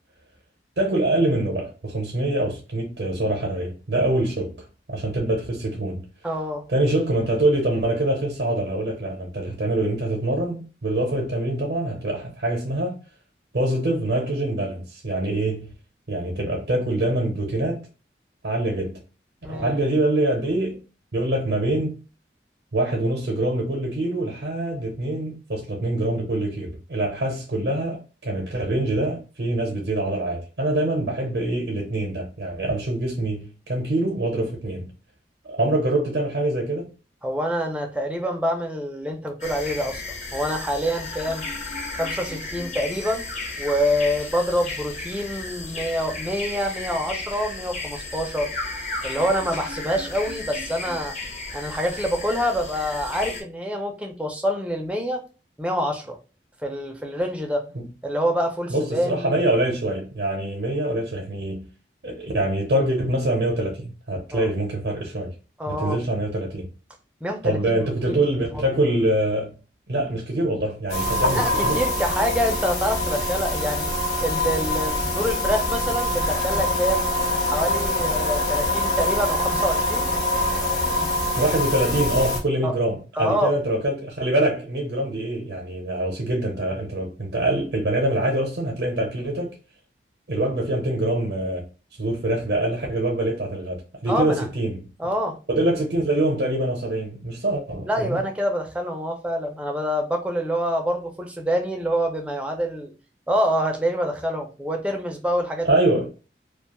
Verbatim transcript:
تاكل اقل منه بقى ب خمسمية او ستمية سعره حراريه، ده اول شوك عشان تبدا تخس دهون. اه. تاني شوك، ما انت هتقول لي طب ما انا كده اخس عضله، اقول لك لا، ما انت اللي هتعمله ان انت هتتمرن بالاضافه للتمرين طبعا هتبقى في حاجه اسمها بوزيتيف نيتروجين بالانس. يعني ايه؟ يعني تبقى بتاكل دايما بروتينات عاليه جدا. عاليه دي بقى قد ايه؟ بيقول لك ما بين واحد ونص جرام لكل كيلو لحد اتنين فاصلة اتنين جرام لكل كيلو. الابحاث كلها كانت الرينج ده، في ناس بتزيد عضله عادي. انا دايما بحب ايه؟ الاتنين ده، يعني اشوف جسمي كام كيلو واضرب في اتنين. عمرك جربت تعمل حاجه زي كده؟ هو انا انا تقريبا بعمل اللي انت بتقول عليه ده اصلا. هو انا حاليا كام؟ خمسة وستين تقريبا، وبضرب بروتين مية مية مية وعشرة مية وخمستاشر، اللي هو انا ما بحسبهاش قوي، بس انا انا الحاجات اللي باكلها ببقى عارف ان هي ممكن توصلني لل مية مية وعشرة في ال... في الرينج ده، اللي هو بقى فول بص الصراحه مية سوداني. قليل شويه، يعني مية قليل شويه يعني. يعني تارجت مثلا مية وتلاتين، هتلاقي اه. ممكن فرق شويه، ما اه. تنزلش عن مية وتلاتين. طب انت مية وتلاتين كنت كتير. بتقول بتاكل آه، لا مش كتير والله، يعني انت لا، بتعمل كتير كتير. كحاجة انت هتعرف تدخلها يعني. ال- ال- صدور الفراخ مثلا بتدخل لك كام؟ حوالي آه، تلاتين تقريبا او خمسة وعشرين. واحد وتلاتين اه في كل مية اه. جرام. ادي كده اه. انت لو اكلت، خلي بالك مية جرام دي ايه يعني، ده بسيط جدا. انت انت لو انت اقل البني ادم العادي اصلا هتلاقي انت اكلتك الوجبه فيها ميتين جرام آه، صدور فراخ، ده اقل حاجه الوجبه اللي هي بتاعت الغداء. ادي اه. كده من ستين، اه. فاضل لك ستين زيهم تقريبا او سبعين، مش صعب، لا، يبقى انا فاهمني؟ كده بدخلهم. اه فعلا انا بد- باكل اللي هو برضه فول سوداني، اللي هو بما يعادل. اه اه هتلاقيني بدخلهم وترمس بقى والحاجات دي. ايوه.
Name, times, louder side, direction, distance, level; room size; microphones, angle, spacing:
voice 1, 0.8-6.1 6.7-13.0 13.5-15.7 16.1-17.8 18.4-19.0 19.5-20.8 21.1-22.0 22.7-34.9 35.5-36.9 58.7-61.7 62.0-65.3 65.7-66.7 67.4-69.6 69.9-71.8 81.4-89.6 90.3-91.7 92.0-94.9 95.5-98.2 105.7-106.1, right 1 dB, 70° right, 0.6 m, -24 dB
voice 2, 6.2-6.6 19.4-19.8 37.2-40.0 40.3-41.5 41.9-43.2 43.6-48.5 49.0-51.2 51.5-55.2 55.6-56.2 56.6-57.7 58.0-59.4 64.3-64.5 65.6-66.0 67.2-68.2 68.5-68.7 71.3-73.9 74.2-77.0 77.4-80.1 82.6-82.7 83.1-83.5 94.1-94.5 95.0-95.4 97.9-102.9 103.3-105.7, equal, 5° right, 0.4 m, -26 dB
sound 1, 39.4-53.4, left 3 dB, 40° left, 0.5 m, -34 dB
sound 2, 70.9-82.4, left 1 dB, 80° left, 1.0 m, -24 dB
2.4 x 2.2 x 2.8 m
head